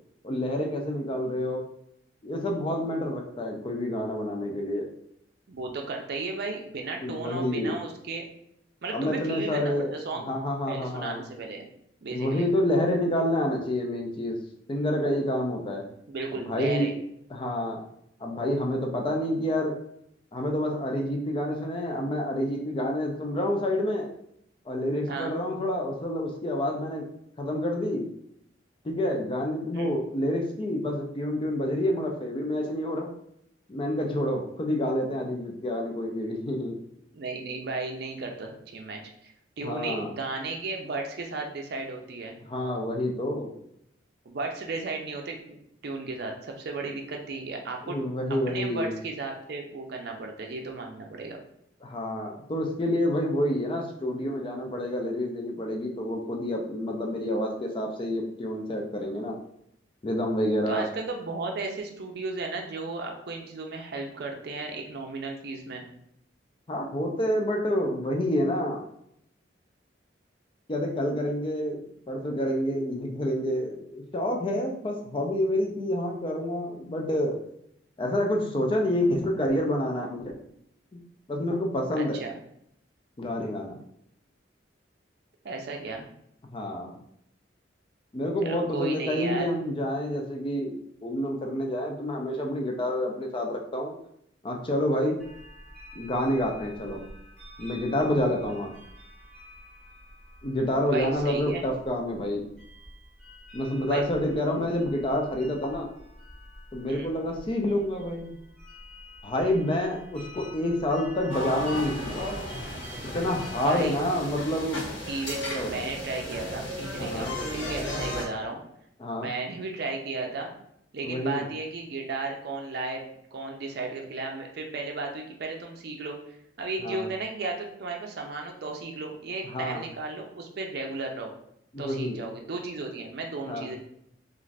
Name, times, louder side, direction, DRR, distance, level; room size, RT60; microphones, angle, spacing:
voice 1, 0.2-1.6 2.2-4.9 7.0-7.8 8.9-11.2 12.1-14.4 14.7-15.8 16.5-16.9 17.3-17.8 18.2-19.7 20.3-24.1 24.7-27.1 27.4-28.1 28.8-33.1 33.7-36.8 39.6-40.1 42.5-43.5 47.8-48.9 51.8-59.4 60.0-60.9 66.7-68.8 70.7-77.4 78.0-80.4 80.9-81.0 81.3-82.2 83.2-83.8 86.5-87.0 88.1-93.9 94.4-95.2 95.9-97.0 97.6-98.7 100.4-102.4 103.5-105.9 106.7-108.3 109.2-112.3 113.1-114.8 115.5-115.9 117.0-117.3 119.0-119.3 121.0-121.4 126.8-127.1 129.4-129.8 131.7-132.2 133.5-133.7, left 1 dB, 30° left, 2 dB, 0.4 m, -28 dB
voice 2, 5.5-8.3 8.8-10.3 10.7-11.7 12.0-12.5 16.1-16.9 25.1-25.4 29.7-29.9 37.1-42.3 44.2-48.0 48.5-51.4 60.7-65.9 81.9-82.3 85.4-86.1 88.4-89.5 100.9-101.6 103.9-104.0 106.9-107.1 113.6-113.9 115.1-118.6 119.2-120.5 120.9-123.0 123.3-126.2 126.6-131.3 131.8-133.8, right 3 dB, 60° right, 2 dB, 0.5 m, -34 dB
sound 1, 95.2-113.7, left 1 dB, 5° left, 0.8 m, -48 dB
sound 2, 111.3-118.3, equal, 85° left, 0.8 m, -34 dB
2.5 x 2.4 x 3.2 m, 0.73 s
head